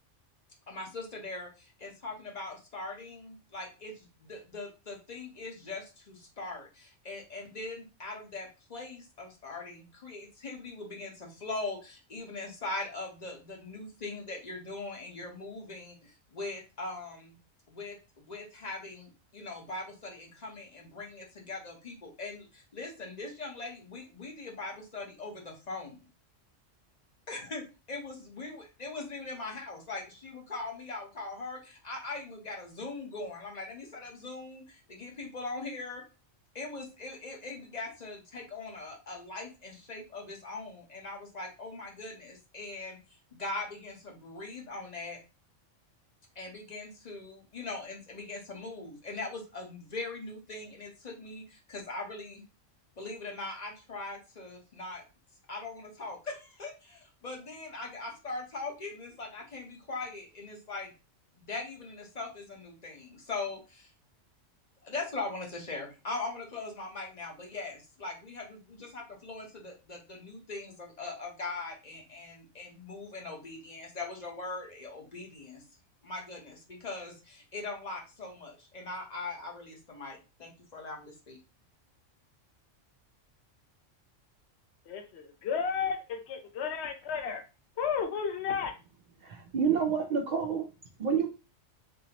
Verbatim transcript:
my sister there is talking about starting. Like it's the the, the thing is just to start, and and then out of that place of starting, creativity will begin to flow even inside of the the new thing that you're doing, and you're moving with um with with having, you know, Bible study and coming and bringing it together people. And listen, this young lady, we we did Bible study over the phone. It was we. It wasn't even in my house. Like she would call me, I would call her. I, I even got a Zoom going. I'm like, let me set up Zoom to get people on here. It was. It it, it got to take on a, a life and shape of its own. And I was like, oh my goodness. And God began to breathe on that and begin to, you know, and, and begin to move. And that was a very new thing. And it took me, because I really, believe it or not, I tried to not. I don't want to talk. But then I, I start talking, and it's like I can't be quiet, and it's like that even in itself is a new thing. So that's what I wanted to share. I, I'm going to close my mic now, but yes, like we have, we just have to flow into the, the, the new things of, of, of God and, and, and move in obedience. That was your word, obedience. My goodness, because it unlocks so much. And I, I, I release the mic. Thank you for allowing me to speak. This is good. It's getting gooder and gooder. Woo, who's next? You know what, Nicole? When you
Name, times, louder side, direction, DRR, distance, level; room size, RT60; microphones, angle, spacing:
voice 1, 0.7-17.4 17.7-26.0 27.3-36.0 36.5-43.0 43.3-45.2 46.3-52.4 53.0-55.0 55.5-60.9 61.4-63.9 64.8-75.6 76.0-81.4, left 3 dB, 35° left, 1 dB, 1.0 m, -41 dB
voice 2, 84.9-87.4 87.8-88.7, left 6 dB, 65° left, 5 dB, 1.0 m, -33 dB
voice 3, 89.2-90.7 91.0-91.3, right 6 dB, 65° right, 3 dB, 0.4 m, -28 dB
4.0 x 2.8 x 2.9 m, 0.30 s
omnidirectional pair, 1.3 m